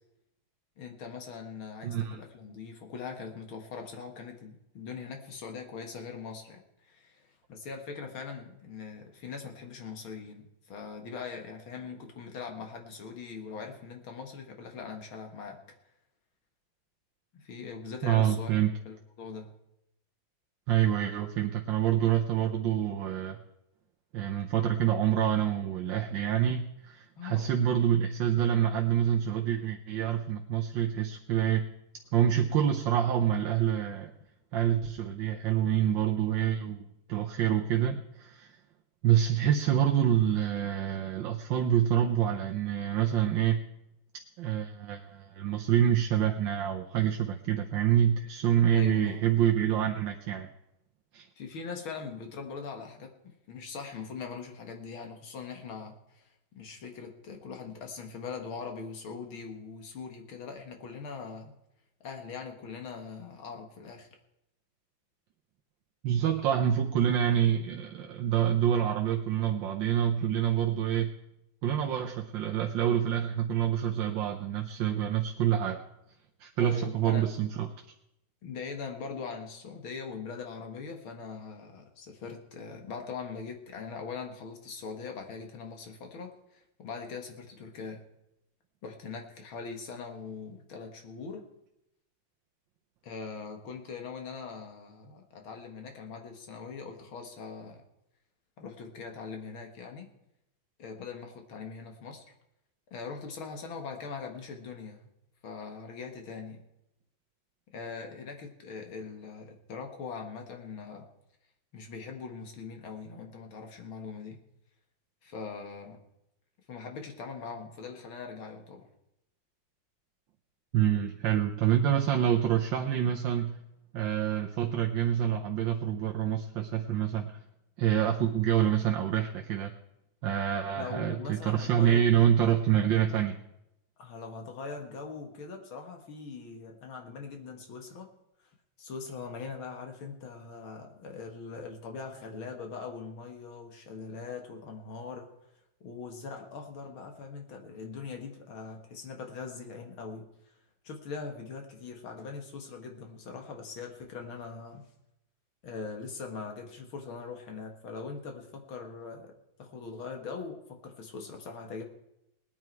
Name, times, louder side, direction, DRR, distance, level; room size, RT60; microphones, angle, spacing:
voice 1, 0.8-15.6 17.3-18.5 18.9-19.5 27.2-27.5 48.7-49.2 51.4-61.6 62.0-64.1 76.6-77.3 78.4-88.0 88.8-91.5 93.0-97.8 98.6-100.1 100.8-102.2 102.9-105.1 105.4-106.6 107.7-111.1 111.7-114.4 115.2-116.0 116.7-118.9 130.8-132.0 134.0-138.1 138.8-145.3 145.8-150.3 150.8-154.9 155.6-159.3 159.6-161.8, left 5 dB, 90° left, 3 dB, 2.6 m, -41 dB
voice 2, 1.8-2.2 18.0-18.7 20.7-23.4 24.1-31.6 32.1-34.1 34.5-38.6 39.0-43.6 44.4-50.5 51.1-51.3 66.0-71.1 71.6-75.8 76.4-77.7 120.7-123.5 123.9-127.4 127.8-129.7 130.2-133.4, right 10 dB, 70° right, 3 dB, 1.5 m, -27 dB
19.5 x 9.5 x 4.6 m, 0.84 s
omnidirectional pair, 2.2 m